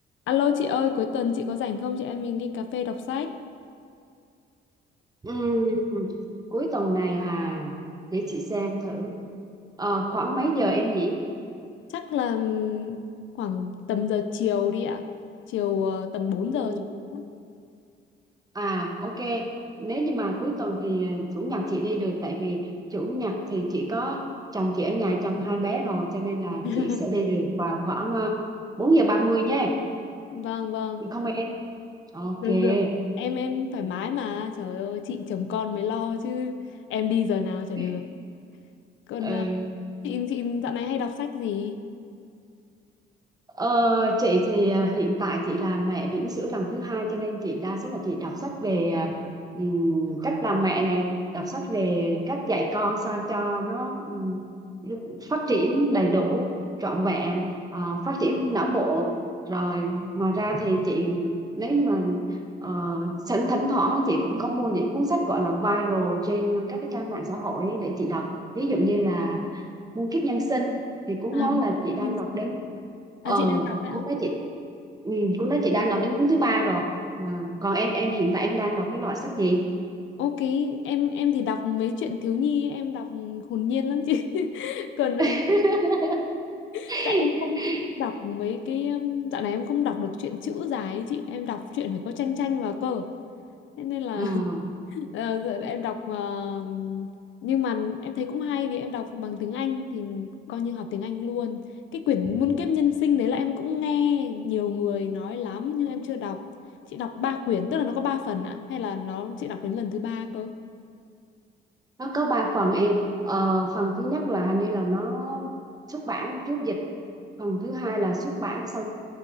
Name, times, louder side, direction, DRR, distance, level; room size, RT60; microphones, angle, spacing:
voice 1, 0.3-3.3 11.9-13.0 13.4-15.1 15.5-16.8 17.1-17.3 26.6-27.1 30.3-31.0 32.4-32.9 33.2-36.6 36.9-38.0 39.1-39.5 40.0-41.8 71.3-71.6 72.0-72.5 73.2-74.1 80.2-85.4 86.7-93.1 93.8-94.5 94.9-97.1 97.4-101.7 101.9-106.4 106.9-110.5, left 7 dB, 75° left, 8 dB, 0.5 m, -28 dB
voice 2, 5.2-6.1 6.5-7.8 8.1-9.1 9.8-11.2 16.5-16.8 18.5-19.5 19.8-22.6 22.9-24.2 24.5-28.4 28.8-29.7 31.0-31.5 32.1-32.9 33.8-33.9 37.8-37.9 39.2-39.7 43.6-49.2 49.5-54.4 54.8-56.5 56.8-57.5 57.7-59.1 59.5-62.2 62.6-68.3 68.5-69.6 69.9-70.8 71.1-72.6 73.2-74.4 75.0-76.8 77.2-79.6 85.2-86.2 86.9-87.8 94.1-94.6 112.0-113.0 113.2-115.5 115.9-116.8 117.4-118.8, right 1 dB, 20° right, 2 dB, 0.9 m, -26 dB
9.2 x 7.0 x 2.7 m, 2.3 s
cardioid pair, 90°, 20 cm